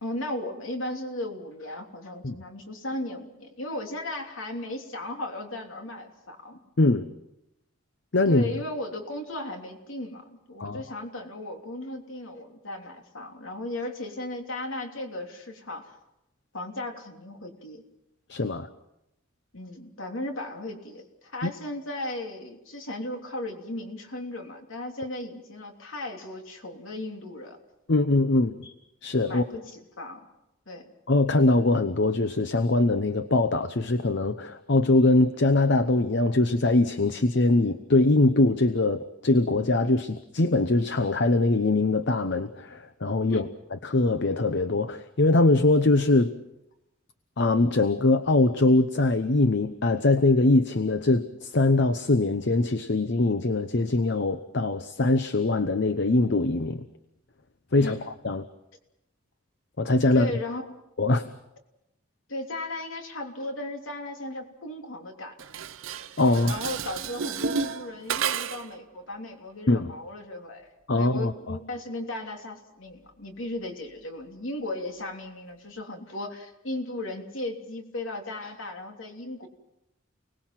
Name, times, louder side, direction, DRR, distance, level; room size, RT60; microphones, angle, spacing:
voice 1, 0.0-6.6 8.3-16.0 16.5-17.8 19.5-27.6 29.3-30.2 30.7-30.9 43.3-43.5 57.8-58.0 60.1-60.7 62.3-65.4 66.4-79.5, left 1 dB, 80° left, 3 dB, 3.3 m, -36 dB
voice 2, 8.1-8.4 10.6-10.8 18.3-18.7 21.4-21.5 27.9-28.7 29.0-29.4 31.1-46.3 47.4-56.8 57.7-58.0 58.2-58.4 59.8-60.3 61.0-61.3 66.2-66.5 69.7-69.9 70.9-71.6, left 2 dB, 60° left, 11 dB, 0.9 m, -22 dB
Dishes pots and pans, 65.4-68.8, right 6 dB, 85° right, 0.8 m, -32 dB
29.5 x 20.0 x 5.9 m, 0.87 s
head